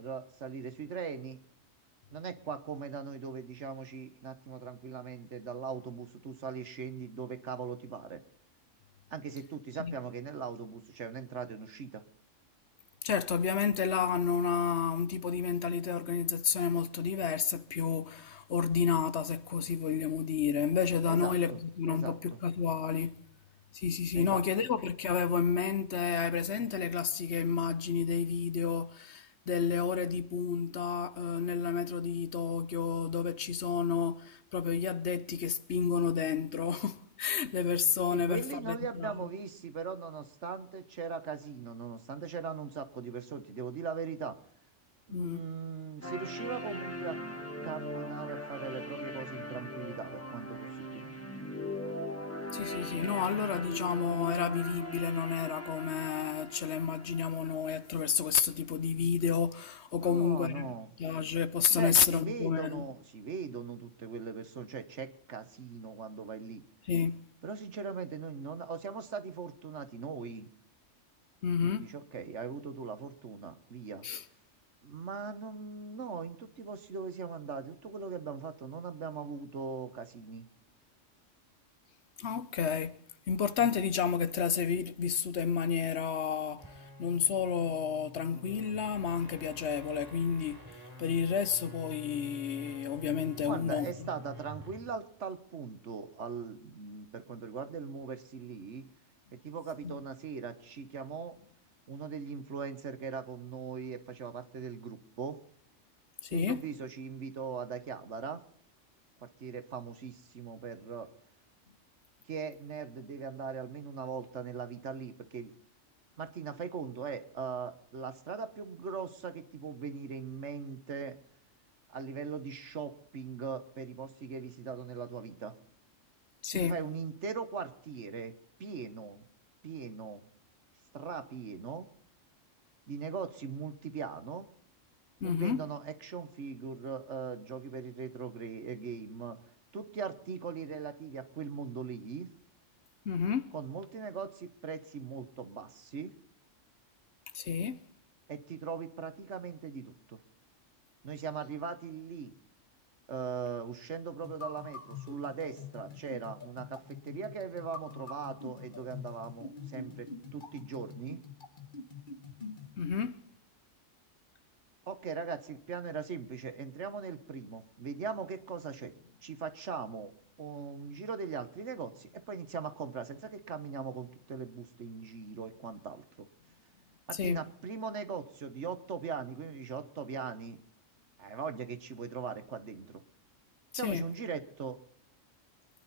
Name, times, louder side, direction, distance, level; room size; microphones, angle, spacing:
voice 1, 0.0-1.4 2.1-8.2 9.1-12.0 21.0-21.6 21.9-22.4 24.1-24.4 38.1-44.4 45.1-47.2 47.6-51.1 60.0-60.9 61.7-66.6 67.4-70.5 71.6-74.1 74.8-80.5 93.5-98.8 99.3-101.4 101.9-105.4 106.3-108.4 109.2-111.1 112.3-115.5 116.2-121.2 121.9-125.6 126.5-128.3 128.6-129.2 129.6-130.2 130.9-131.9 132.9-134.5 135.2-139.4 139.7-142.3 143.5-146.1 148.3-150.2 151.0-152.3 153.1-161.2 164.9-168.9 169.2-170.1 170.4-176.3 177.1-180.6 181.2-183.0 183.7-184.8, right 6 dB, 65° right, 1.4 m, -40 dB
voice 2, 13.0-23.2 23.7-39.1 45.1-45.4 52.5-60.7 61.0-62.8 66.9-67.2 71.4-71.9 74.0-74.2 82.2-82.9 83.3-86.7 87.0-90.6 91.0-93.9 106.2-106.6 126.4-126.7 135.2-135.6 143.1-143.5 147.3-147.8 162.8-163.1 177.1-177.4 183.8-184.0, left 7 dB, 60° left, 1.0 m, -30 dB
sound 1, 46.0-58.0, left 1 dB, 10° left, 1.3 m, -40 dB
sound 2, 86.5-94.9, equal, 15° right, 2.7 m, -49 dB
sound 3, 154.2-162.7, left 5 dB, 40° left, 1.5 m, -45 dB
24.0 x 10.5 x 4.1 m
omnidirectional pair, 1.3 m